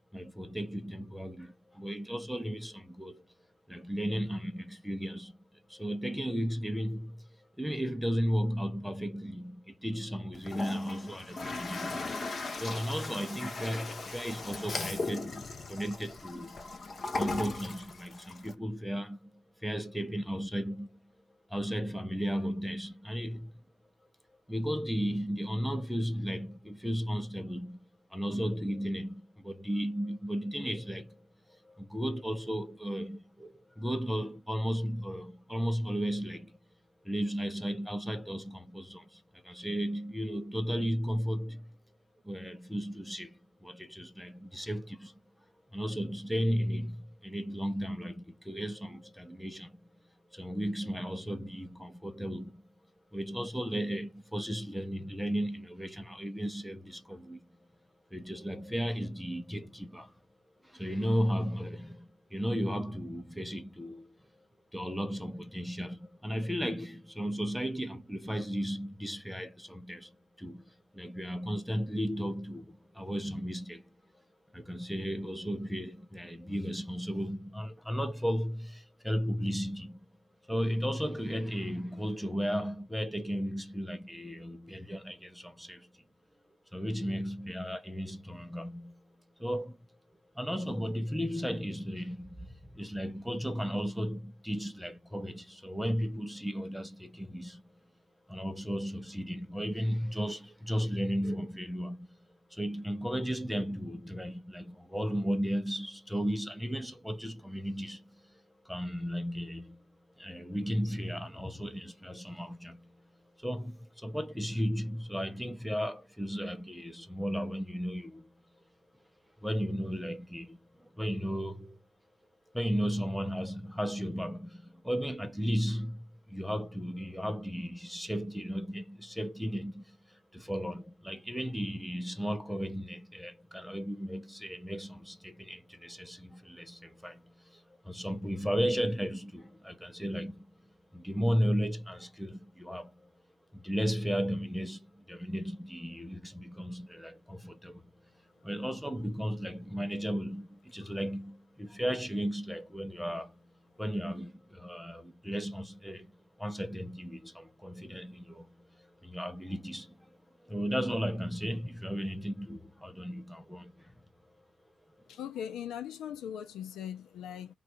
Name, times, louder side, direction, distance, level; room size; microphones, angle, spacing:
voice 1, 0.1-3.2 3.7-12.1 12.6-21.1 21.5-23.6 24.5-36.6 37.0-41.8 42.2-45.2 45.7-49.9 50.3-52.6 53.1-57.5 58.1-60.1 60.6-64.4 64.7-73.9 74.5-80.1 80.4-86.0 86.7-89.8 90.3-97.7 98.3-118.3 119.4-121.8 122.5-140.5 140.9-143.1 143.5-148.0 148.4-164.4 165.0-165.1, equal, ahead, 0.6 m, -35 dB
Toilet flush, 10.3-18.5, left 3 dB, 30° left, 0.8 m, -38 dB
voice 2, 165.1-167.5, left 9 dB, 85° left, 0.5 m, -40 dB
3.7 x 2.3 x 4.4 m
cardioid pair, 105°, 0 cm